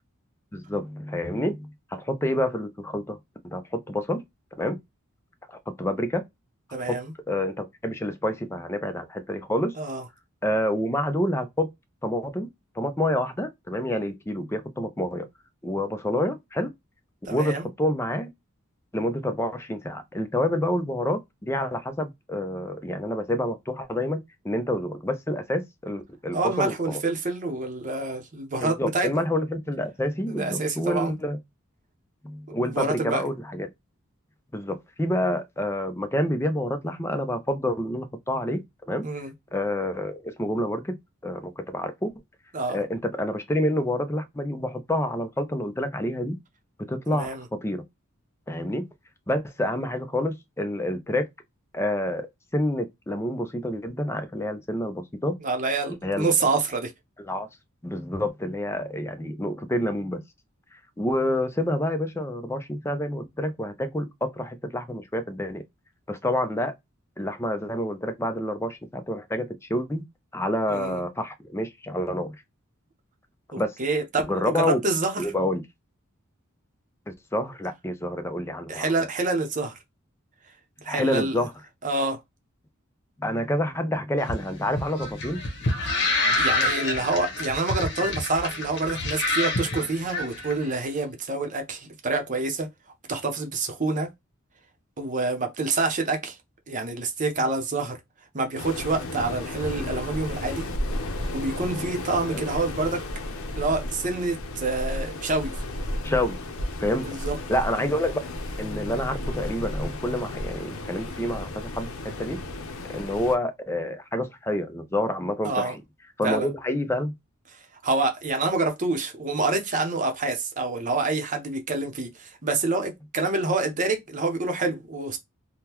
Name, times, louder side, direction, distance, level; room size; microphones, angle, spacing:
voice 1, 0.5-3.2 3.4-4.2 4.6-4.8 5.5-6.2 6.9-7.0 7.3-9.7 10.4-11.7 12.0-12.5 12.8-15.3 15.6-16.7 17.3-18.3 18.9-27.0 28.6-31.4 32.2-33.7 34.5-39.0 39.5-41.0 41.2-42.1 42.7-46.4 46.9-47.3 47.6-47.8 48.5-48.9 49.3-51.3 51.7-55.4 56.0-56.5 57.2-57.5 57.8-60.2 61.0-65.6 66.1-66.7 67.2-70.0 70.3-72.4 73.5-73.8 74.3-74.8 75.2-75.6 77.1-78.9 80.9-81.5 83.2-85.4 101.7-101.8 102.3-102.4 106.0-106.4 106.8-107.1 107.5-108.2 108.6-111.9 112.2-112.4 112.9-115.7 116.2-117.2, left 1 dB, 10° left, 0.5 m, -28 dB
voice 2, 6.7-7.1 9.8-10.0 17.3-17.7 26.3-29.1 30.3-31.1 32.6-33.2 39.0-39.3 42.5-42.8 47.1-47.4 55.4-56.9 70.7-71.0 73.5-75.3 78.7-79.8 80.8-81.5 81.8-82.2 86.4-92.7 93.1-94.1 95.0-96.4 96.7-98.0 98.3-100.7 101.3-103.0 103.6-105.5 107.0-107.4 115.4-115.7 116.2-116.5 117.8-125.2, right 3 dB, 35° right, 0.8 m, -27 dB
sound 1, 84.2-90.5, left 2 dB, 55° left, 1.1 m, -27 dB
Waves surf, 98.6-113.4, left 1 dB, 75° left, 0.6 m, -33 dB
3.6 x 2.2 x 2.9 m
head